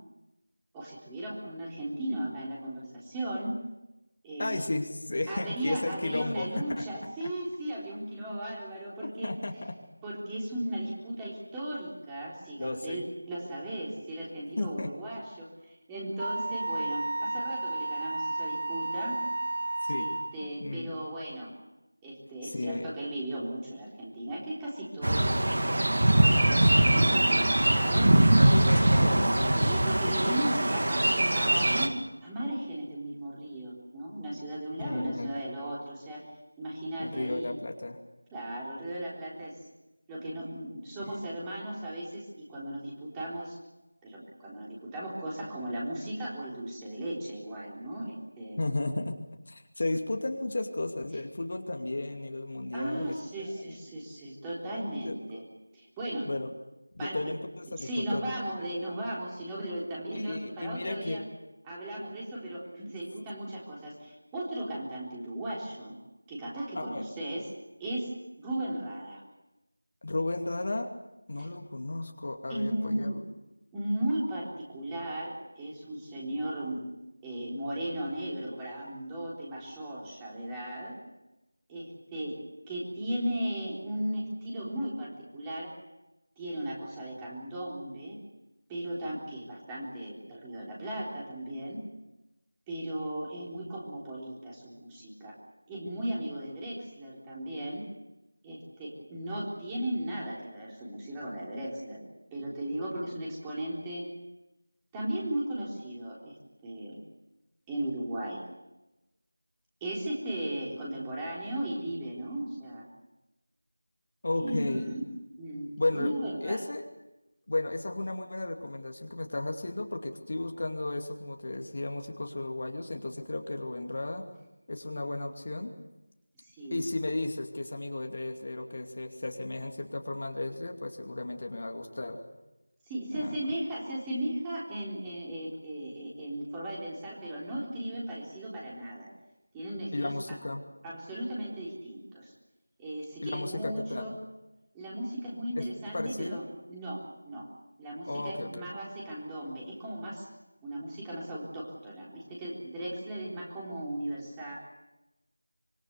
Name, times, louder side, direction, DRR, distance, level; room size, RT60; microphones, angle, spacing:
voice 1, 0.7-3.6 4.2-4.6 5.3-9.4 10.0-19.2 19.9-21.5 22.0-28.1 29.6-32.0 32.2-36.3 36.6-37.5 38.3-39.6 40.1-43.6 44.0-48.6 52.7-55.5 55.7-56.3 57.0-57.3 57.8-61.2 61.6-66.0 66.3-67.5 67.8-68.1 68.4-69.2 71.3-71.5 72.5-73.2 73.7-76.8 77.2-81.0 81.7-82.4 82.7-85.7 86.4-88.2 88.7-91.8 92.7-95.3 95.7-97.9 98.4-102.0 102.3-104.1 104.9-106.4 106.6-107.0 107.7-108.4 109.8-112.9 114.3-115.0 115.4-116.6 124.9-125.3 126.4-126.8 132.9-139.1 139.5-140.4 140.8-142.3 142.8-144.2 144.7-146.4 146.7-147.5 147.8-150.3 150.6-154.6, right 1 dB, 10° right, -5 dB, 3.8 m, -36 dB
voice 2, 4.4-6.8 9.2-9.8 12.6-13.1 14.6-14.9 19.8-20.1 20.6-20.9 22.4-22.9 28.3-29.7 30.0-30.1 34.8-35.4 37.0-38.0 41.0-41.1 48.6-49.2 49.5-53.6 54.7-55.4 56.2-56.5 56.9-58.4 60.1-61.2 66.7-67.0 70.0-70.9 71.3-73.1 114.2-114.9 115.8-116.1 116.4-116.8 117.5-124.2 124.7-125.7 126.7-132.2 133.1-133.4 139.9-140.6 143.2-144.2 145.6-145.7 145.9-146.4 148.1-148.6, left 2 dB, 45° left, 3 dB, 2.5 m, -34 dB
Wind instrument woodwind instrument, 16.2-20.4, right 2 dB, 80° right, 4.9 m, -32 dB
sound 1, 25.0-31.9, right 1 dB, 60° right, 2.7 m, -22 dB
25.5 x 23.0 x 6.9 m, 0.97 s
figure-of-eight pair, 170°, 0 cm